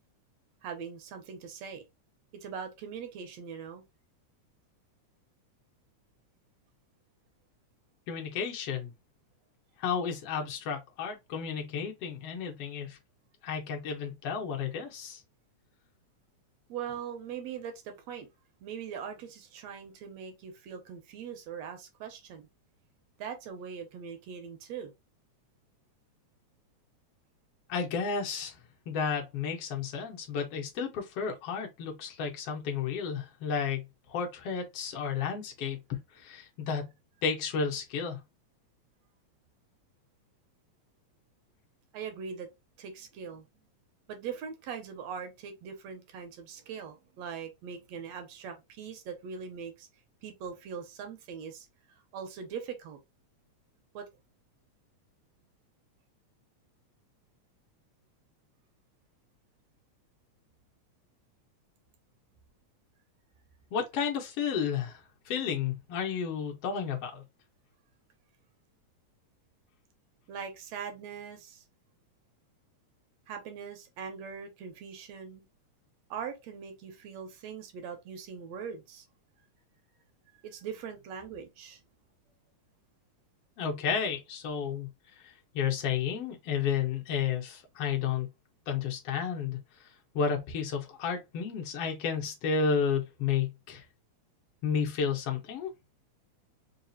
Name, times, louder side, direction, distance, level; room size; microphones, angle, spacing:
voice 1, 0.6-1.8 2.4-3.8 16.7-18.3 18.6-22.5 23.2-24.9 41.9-42.5 42.8-43.5 44.1-49.9 50.2-51.7 52.1-53.0 53.9-54.1 70.3-71.6 73.3-75.5 76.1-79.1 80.4-81.8, right 7 dB, 75° right, 1.8 m, -41 dB
voice 2, 8.1-8.9 9.8-13.0 13.4-15.2 27.7-28.6 28.9-33.8 34.1-35.8 36.2-36.9 37.2-38.2 63.7-67.2 83.6-84.9 85.2-88.3 88.7-89.6 90.1-93.8 94.6-95.7, left 6 dB, 65° left, 1.6 m, -32 dB
4.8 x 2.4 x 2.6 m
omnidirectional pair, 3.3 m